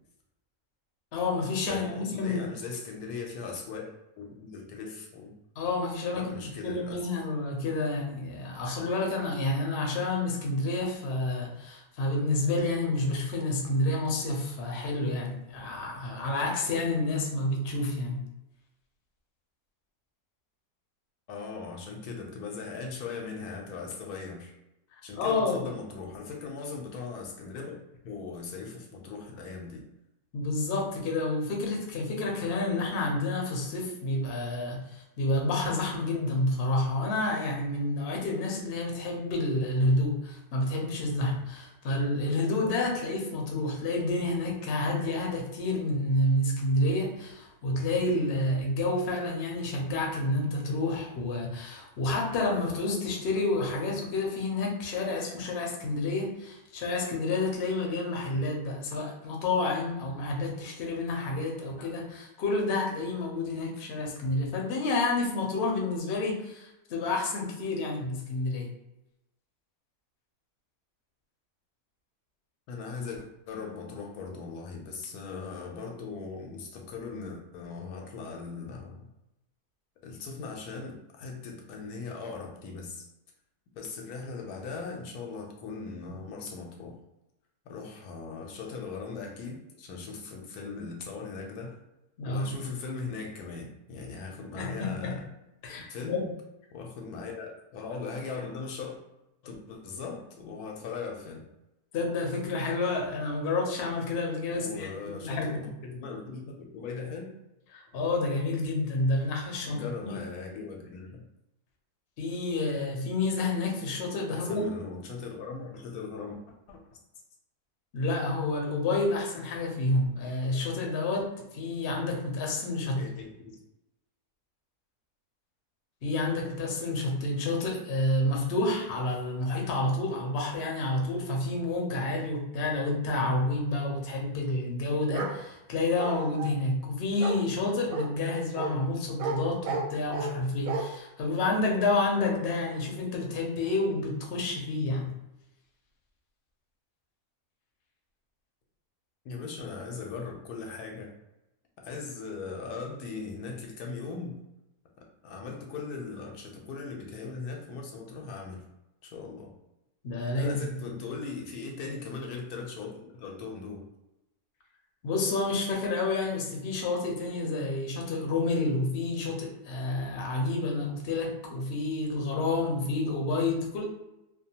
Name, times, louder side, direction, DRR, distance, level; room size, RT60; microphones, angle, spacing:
voice 1, 1.1-2.4 5.6-18.2 24.9-25.7 30.3-68.7 92.2-92.5 94.6-95.2 95.6-96.3 101.9-105.6 107.7-110.2 112.2-114.7 117.9-123.0 126.0-145.1 160.0-160.5 165.0-173.8, left 2 dB, 60° left, 0 dB, 0.7 m, -29 dB
voice 2, 1.7-5.3 6.1-7.0 21.3-24.5 25.0-29.8 72.7-79.1 80.0-83.1 83.8-87.0 87.7-91.8 92.2-95.3 95.7-96.2 96.7-99.0 99.4-101.4 104.5-107.3 109.6-111.2 114.3-116.4 116.7-116.8 122.9-123.6 149.2-151.1 151.8-154.4 155.0-158.6 159.0-159.5 160.3-163.9, left 4 dB, 90° left, 1 dB, 1.1 m, -39 dB
Bark, 135.1-135.4 136.0-136.5 137.2-137.4 137.9-138.1 138.6-138.7 139.2-139.4 139.6-140.3 140.7-140.8, right 4 dB, 70° right, 0.9 m, -32 dB
2.6 x 2.1 x 2.8 m, 0.91 s
omnidirectional pair, 1.6 m